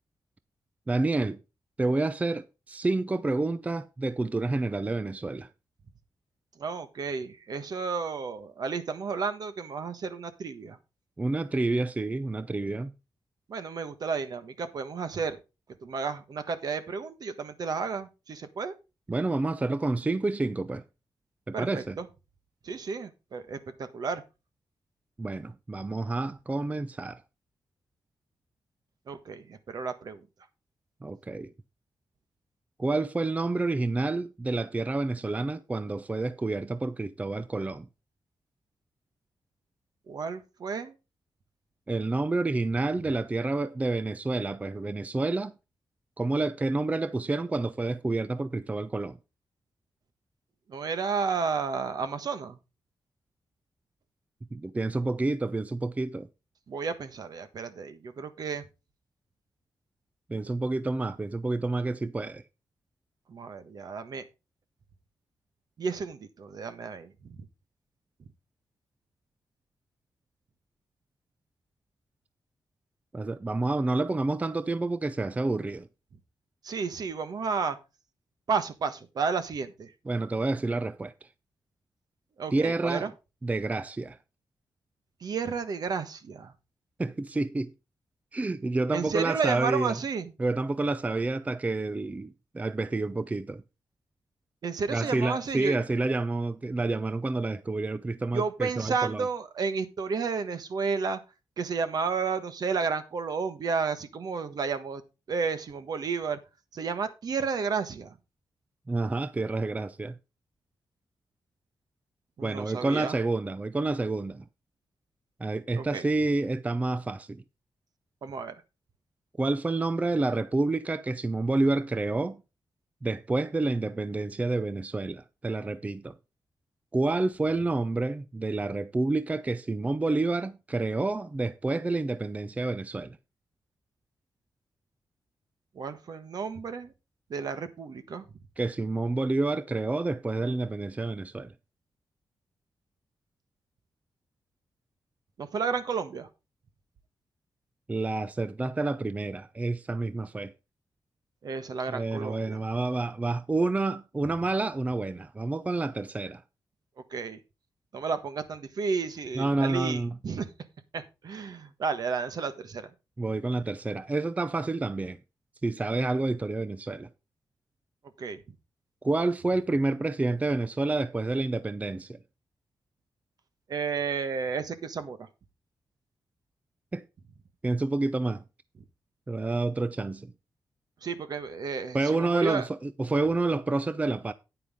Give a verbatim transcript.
Daniel, te voy a hacer cinco preguntas de cultura general de Venezuela. Ah, ok, eso, Ali, estamos hablando de que me vas a hacer una trivia. Una trivia, sí, una trivia. Bueno, me gusta la dinámica, podemos hacer que tú me hagas una cantidad de preguntas y yo también te las haga, si se puede. Bueno, vamos a hacerlo con cinco y cinco, pues. ¿Te parece? Perfecto. Sí, sí, e- espectacular. Bueno, vamos a comenzar. Ok, espero la pregunta. Ok. ¿Cuál fue el nombre original de la tierra venezolana cuando fue descubierta por Cristóbal Colón? ¿Cuál fue? El nombre original de la tierra ve- de Venezuela, pues Venezuela, ¿cómo le, qué nombre le pusieron cuando fue descubierta por Cristóbal Colón? ¿No era Amazonas? Piensa un poquito, piensa un poquito, Voy a pensar, ya, espérate ahí. Yo creo que, piensa un poquito más, piensa un poquito más que si puede. vamos a ver, ya, dame diez segunditos, déjame ahí. O sea, vamos a, no le pongamos tanto tiempo porque se hace aburrido. Sí, sí, vamos a paso, paso, para la siguiente. Bueno, te voy a decir la respuesta. Ok, ¿cuál Tierra era? de Gracia. Tierra de Gracia. Sí, yo ¿En tampoco serio la la llamaron sabía. así? Yo tampoco la sabía hasta que el- la investigué un poquito. ¿En serio se Así llamaba la, así? Yo, sí, así la llamó, la llamaron cuando la descubrieron Cristóbal, yo Cristóbal Colón. pensando en historias de Venezuela que se llamaba, no sé, la Gran Colombia, así como la llamó eh, Simón Bolívar. Se llama Tierra de Gracia. Ajá, Tierra de Gracia. Bueno, No voy con la sabía. segunda, voy con la segunda. Ay, esta Ok, sí está más fácil. vamos a ver. ¿Cuál fue el nombre de la república que Simón Bolívar creó después de la independencia de Venezuela? Te la repito. ¿Cuál fue el nombre de la república que Simón Bolívar creó después de la independencia de Venezuela? ¿Cuál fue el nombre de la república? Que Simón Bolívar creó después de la independencia de Venezuela. ¿No fue la Gran Colombia? La acertaste a la primera, esa misma fue. Esa es la Gran Bueno, bueno, Colombia. va, va, va, va. Una, una mala, una buena. Vamos con la tercera. Ok, no me la pongas tan No, difícil, no, no, Ali. no. Dale, lánzala la tercera. Voy con la tercera. Eso es tan fácil también, si sabes algo de historia de Venezuela. Ok, ¿Cuál fue el primer presidente de Venezuela después de la independencia? eh, ese que es Zamora. Piensa un poquito más. Te voy a dar otro chance. Sí, porque eh, Fue Simón uno de los, Bolívar, fue, fue uno de los próceres de la paz.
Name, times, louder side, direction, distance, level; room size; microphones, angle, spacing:
voice 1, 0.9-1.4 1.8-5.5 11.2-12.9 19.1-20.9 21.5-22.0 25.2-27.2 31.0-31.5 32.8-37.9 41.9-45.5 46.2-49.2 54.5-56.3 60.3-62.4 73.1-75.9 80.1-81.3 82.5-83.1 83.4-84.2 87.0-87.7 88.3-90.0 90.4-93.6 94.9-99.3 108.9-110.2 112.4-114.4 115.4-117.4 119.4-122.4 123.0-126.2 126.9-133.2 138.6-141.5 147.9-150.5 151.9-156.4 159.4-160.2 163.2-165.2 165.6-167.1 169.0-172.2 176.9-177.0 177.6-178.4 179.3-180.3 181.9-184.3, right 2 dB, 20° right, 0.5 m, -29 dB
voice 2, 6.6-10.8 13.5-15.4 15.8-18.7 21.5-22.1 22.6-24.2 29.1-30.2 40.1-40.9 50.7-52.6 56.7-58.6 63.3-64.2 65.8-67.4 76.6-77.8 78.5-79.9 82.4-83.1 85.2-86.5 88.9-90.3 94.6-95.8 98.3-101.2 101.6-105.0 105.3-106.4 106.7-108.2 112.4-113.2 115.8-116.0 118.2-118.5 135.7-136.9 137.3-138.2 145.4-146.3 151.4-152.6 157.1-157.4 157.9-160.5 160.9-162.9 168.2-168.4 173.7-175.3 181.0-182.7, right 5 dB, 60° right, 1.4 m, -32 dB
9.5 x 9.5 x 3.6 m
wide cardioid pair, 120°, 8 cm